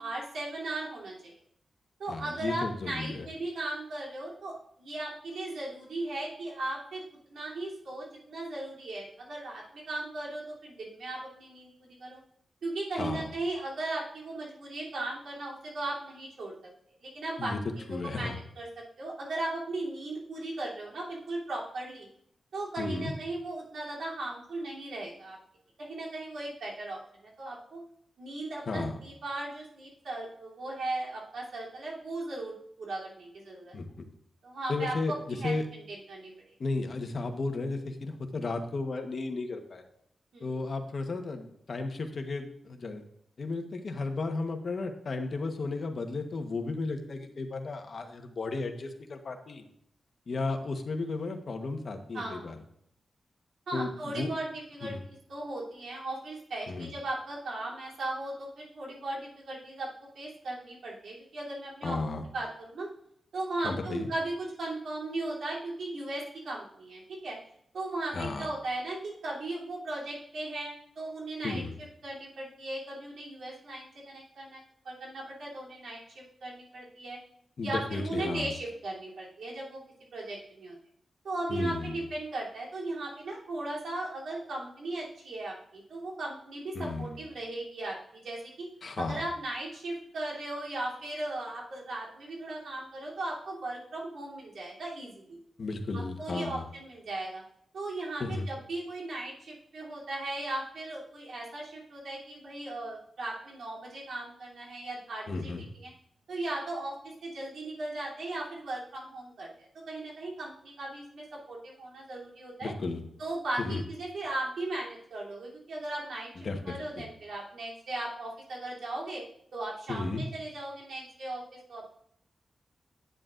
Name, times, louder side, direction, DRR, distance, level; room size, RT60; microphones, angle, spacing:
voice 1, 0.0-1.4 2.0-7.0 7.3-12.2 12.6-16.5 17.0-17.6 17.9-18.7 19.0-22.1 22.5-25.4 25.8-27.0 27.4-27.8 28.2-33.7 34.4-36.3 40.3-40.6 52.1-52.5 53.7-62.0 62.3-62.9 63.3-67.4 67.7-71.6 72.0-77.2 77.6-79.8 80.1-80.7 81.2-88.7 89.0-95.4 95.9-97.4 97.7-105.9 106.3-112.7 113.2-119.2 119.5-121.4 121.7-121.8, right 2 dB, 90° right, -4 dB, 3.1 m, -37 dB
voice 2, 2.1-3.3 13.0-13.3 17.4-17.6 17.9-18.4 22.8-23.1 28.7-29.0 33.7-34.0 34.7-35.6 36.6-39.8 40.4-43.0 43.4-49.6 50.3-52.6 53.7-54.3 54.8-55.0 56.7-56.9 61.8-62.2 63.6-64.1 68.1-68.5 71.4-71.7 77.6-78.5 81.5-82.0 86.7-87.2 88.8-89.2 95.6-96.7 98.2-98.5 105.3-105.6 112.6-113.0 113.6-113.8 116.4-117.0 119.9-120.2, left 3 dB, 55° left, 5 dB, 1.2 m, -34 dB
10.5 x 9.1 x 2.5 m, 0.71 s
wide cardioid pair, 110°, 0 cm